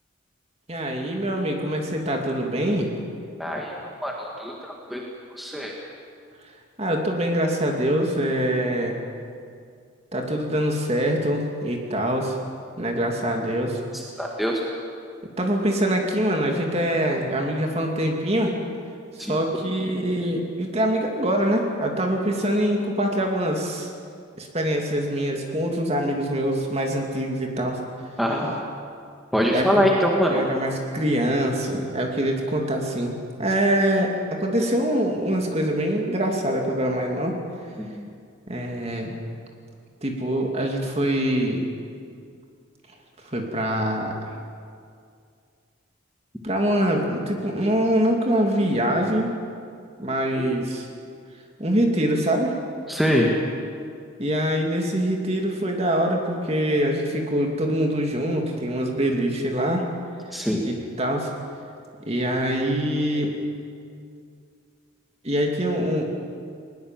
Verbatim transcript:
E aí, meu amigo, como é que você tá? Tudo bem? Aí, meu mano, tudo tranquilo com você? Ah, eu tô bem, graças a Deus. É... Tá tudo dando certo e tal, né? Graças a Deus. Graças a Deus. Eu tava pensando aqui, mano, a gente é amigo já faz um tempinho, Sim. só que a gente é amigo agora, né? Eu tava pensando em compartilhar algumas experiências minhas com outros amigos meus mais antigos e tal. Ah, pode É, falar quando então, eu mano. era mais criança, eu queria te contar assim. É, aconteceu um- umas coisas bem engraçadas quando eu era mais novo. Tipo, a gente foi, foi pra, pra uma, tipo, não, não que uma viagem, mas um retiro, sabe? Sei. E aí nesse retiro foi da hora porque a gente ficou todo mundo junto, tem umas beliches lá e Sim. tal. E aí, e aí tinha um,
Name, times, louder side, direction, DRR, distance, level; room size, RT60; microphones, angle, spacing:
voice 1, 0.7-2.9 6.8-9.0 10.1-12.4 12.8-13.8 15.4-18.6 19.2-23.9 24.4-27.8 29.5-29.7 30.3-37.3 38.5-39.2 40.0-41.6 43.3-44.3 46.4-49.3 50.0-50.9 51.6-52.6 54.2-59.9 60.6-61.3 62.1-63.3 65.2-66.0, right 1 dB, 30° right, 1 dB, 2.6 m, -24 dB
voice 2, 3.4-3.7 4.0-4.6 4.9-5.0 5.4-5.7 13.9-14.6 19.2-19.4 28.2-28.6 29.3-30.4 37.8-38.1 50.3-50.5 52.9-53.3 60.3-60.6, equal, ahead, -2 dB, 1.8 m, -23 dB
20.5 x 20.0 x 7.5 m, 2.3 s
head